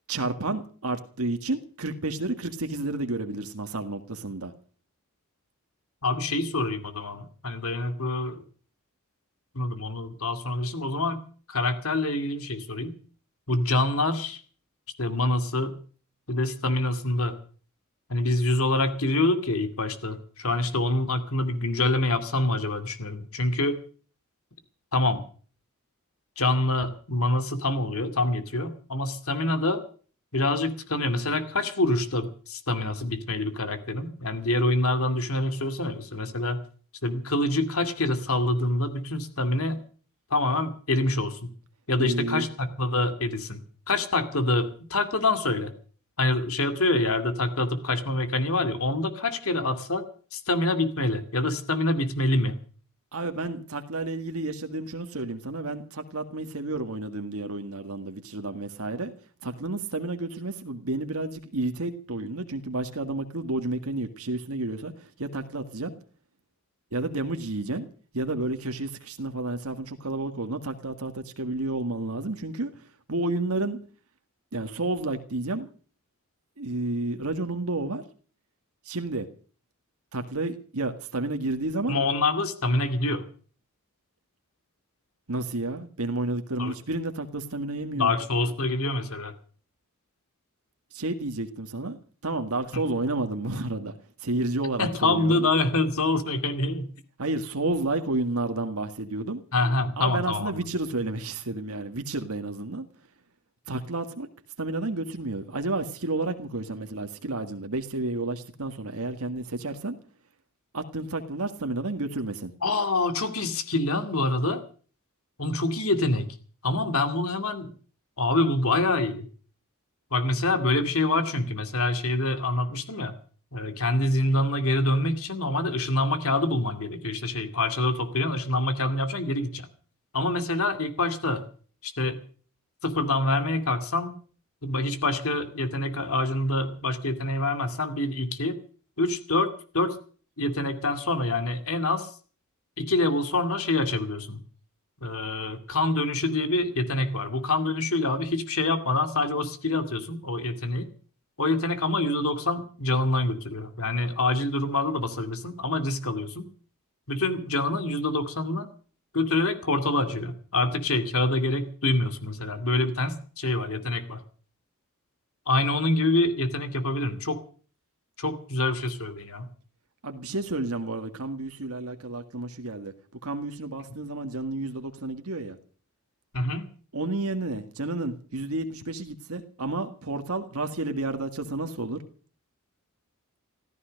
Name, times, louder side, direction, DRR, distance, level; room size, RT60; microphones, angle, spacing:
voice 1, 0.1-4.5 42.0-42.5 53.1-59.1 59.4-65.9 66.9-67.9 68.1-73.8 74.5-75.7 76.6-78.0 78.9-79.3 80.1-82.0 85.3-88.1 90.9-92.0 92.2-94.0 94.2-95.5 97.2-99.4 100.0-102.9 103.7-104.3 104.6-110.0 110.7-112.5 170.0-172.9 173.2-175.6 176.9-182.0, right 2 dB, 80° right, 7 dB, 1.7 m, -31 dB
voice 2, 6.0-8.4 9.5-11.2 11.5-12.9 13.5-14.4 15.0-15.8 16.3-17.4 18.1-23.8 24.9-25.2 26.4-29.8 30.3-36.6 37.0-39.8 40.3-41.5 41.9-45.7 46.2-50.1 50.3-52.6 81.9-83.2 86.6-86.7 87.9-89.3 92.7-92.8 94.8-96.9 97.6-97.7 99.5-100.6 112.6-114.6 115.4-116.4 116.6-117.7 118.2-119.3 120.1-123.1 123.5-129.7 130.1-131.4 131.8-132.2 132.8-134.2 134.6-138.6 139.0-140.0 140.4-142.1 142.8-144.4 145.0-150.9 151.4-156.5 157.1-158.7 159.1-164.2 165.5-167.4 168.2-169.5 176.3-176.7, left 2 dB, 70° left, 9 dB, 2.4 m, -26 dB
15.0 x 14.0 x 6.4 m, 0.41 s
head